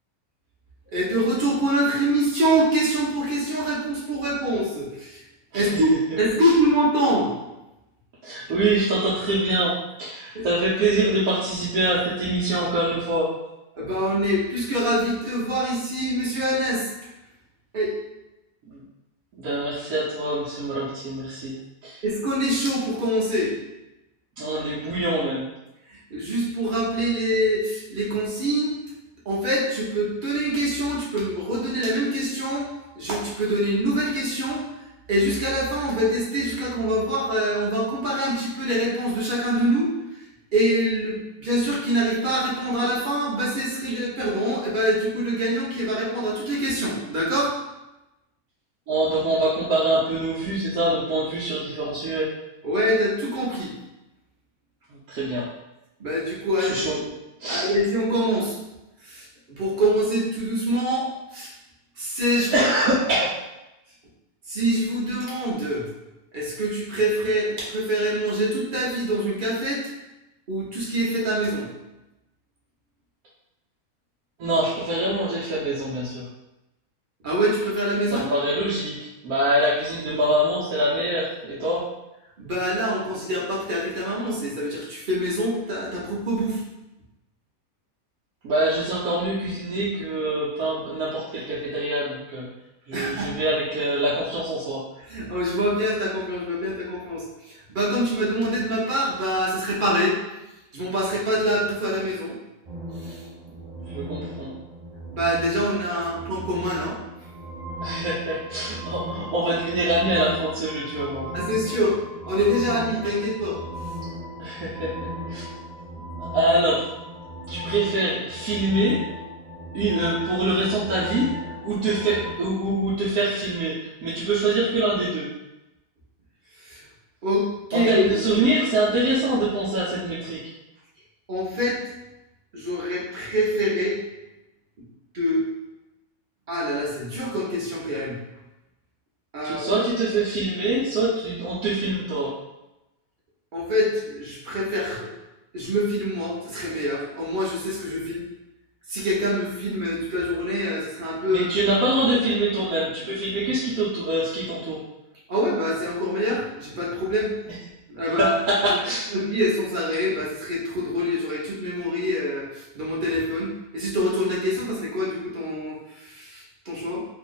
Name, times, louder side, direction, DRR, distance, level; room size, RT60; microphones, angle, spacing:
voice 1, 0.9-5.2 5.5-7.3 10.3-10.4 13.7-16.9 17.7-17.9 22.0-23.5 25.9-28.8 29.2-32.7 33.0-34.6 35.1-39.9 40.5-47.5 52.6-53.7 56.0-56.8 57.5-58.5 59.0-61.5 62.0-62.5 64.5-65.8 66.3-69.8 70.5-71.7 77.2-78.2 82.4-86.6 92.9-93.4 95.1-100.2 100.7-102.4 103.0-103.2 105.1-107.0 111.3-112.0 112.2-113.6 126.6-126.8 127.2-128.3 131.3-131.8 132.5-134.0 135.1-135.4 136.5-138.1 139.3-139.7 143.5-145.1 145.5-148.2 148.9-151.5 155.3-157.3 157.9-158.3 158.7-158.8 159.1-167.0, equal, 40° right, -5 dB, 1.0 m, -25 dB
voice 2, 8.2-13.3 18.6-18.8 19.3-21.6 21.8-22.0 24.4-25.5 48.9-52.3 54.9-55.4 56.6-57.0 57.4-57.7 62.5-63.3 74.4-76.2 78.1-79.0 79.2-81.8 88.4-92.5 92.9-94.8 103.8-104.6 107.8-111.3 114.4-115.4 116.2-116.9 117.5-119.0 119.7-121.3 121.6-125.3 127.7-130.4 139.4-142.3 151.3-154.8 157.5-157.6 158.2-159.1, right 1 dB, 90° right, -8 dB, 1.2 m, -24 dB
sound 1, 102.6-122.3, equal, 70° right, 0.4 m, -36 dB
2.9 x 2.4 x 3.9 m, 0.95 s
omnidirectional pair, 1.5 m